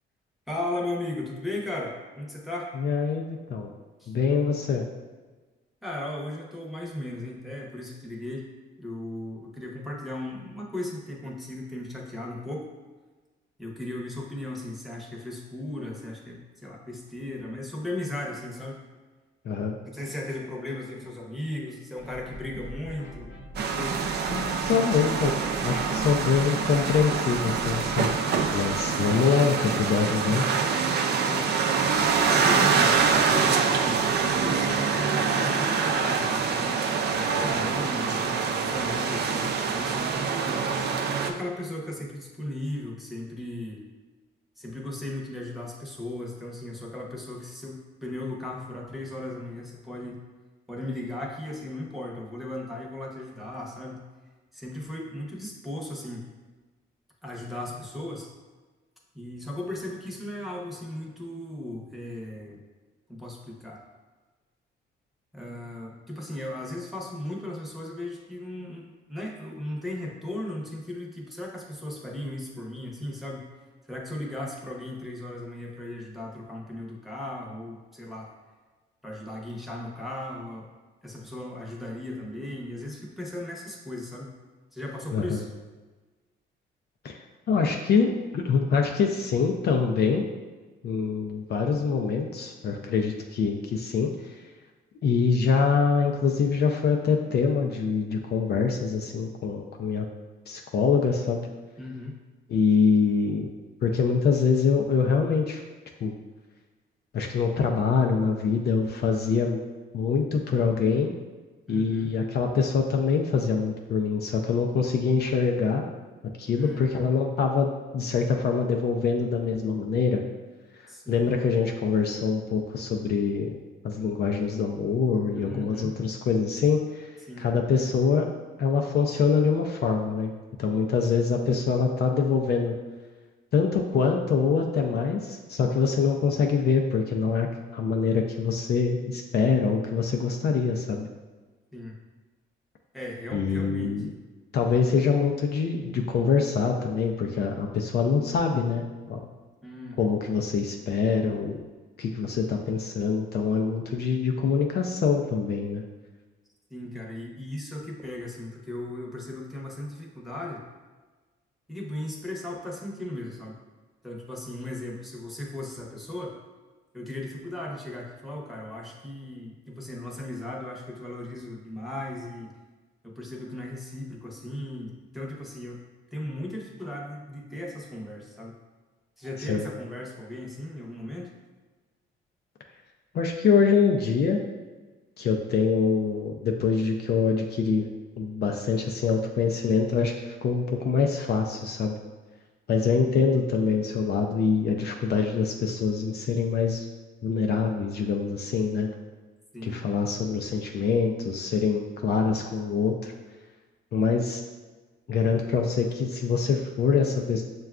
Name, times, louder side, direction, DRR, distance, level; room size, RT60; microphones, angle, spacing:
voice 1, 0.5-2.7 4.0-4.1 5.8-8.5 8.8-12.7 13.6-18.8 19.8-24.0 25.7-26.1 28.5-28.8 31.0-31.8 32.2-34.0 34.3-36.7 37.1-40.6 41.2-43.8 44.6-50.2 50.7-54.0 54.5-56.3 57.2-58.3 59.1-62.6 63.1-63.8 65.3-73.5 73.9-78.3 79.0-80.7 81.0-84.3 84.7-85.5 101.8-102.1 111.7-112.1 116.5-117.1 120.9-121.3 125.4-125.9 127.3-127.5 141.7-141.9 142.9-144.0 149.6-150.1 156.7-160.6 161.7-163.6 164.0-166.4 166.9-172.5 173.0-175.9 176.1-178.5 179.2-181.3 199.5-199.9, left 1 dB, ahead, -3 dB, 0.8 m, -36 dB
voice 2, 2.8-3.7 4.1-4.8 19.4-19.8 24.3-25.3 25.6-28.1 28.5-30.4 85.1-85.4 87.0-87.2 87.5-90.2 90.8-94.4 95.0-100.1 100.5-101.5 102.5-103.5 103.8-105.6 106.0-106.2 107.1-109.6 109.9-111.1 111.7-115.8 116.4-120.2 120.8-123.5 123.8-127.1 127.4-128.3 128.6-130.3 130.6-132.7 133.5-141.1 143.3-144.1 144.5-149.2 150.0-151.7 152.0-155.8 179.5-179.7 183.1-184.4 185.2-187.9 188.2-192.0 192.7-196.9 197.2-198.9 199.6-203.1 203.9-204.4 205.1-207.4, left 5 dB, 55° left, 2 dB, 0.4 m, -25 dB
sound 1, 22.0-28.9, equal, 70° left, 0.8 m, -43 dB
sound 2, 23.6-41.3, right 5 dB, 55° right, 0.4 m, -25 dB
6.3 x 2.3 x 2.4 m, 1.3 s
cardioid pair, 90°, 20 cm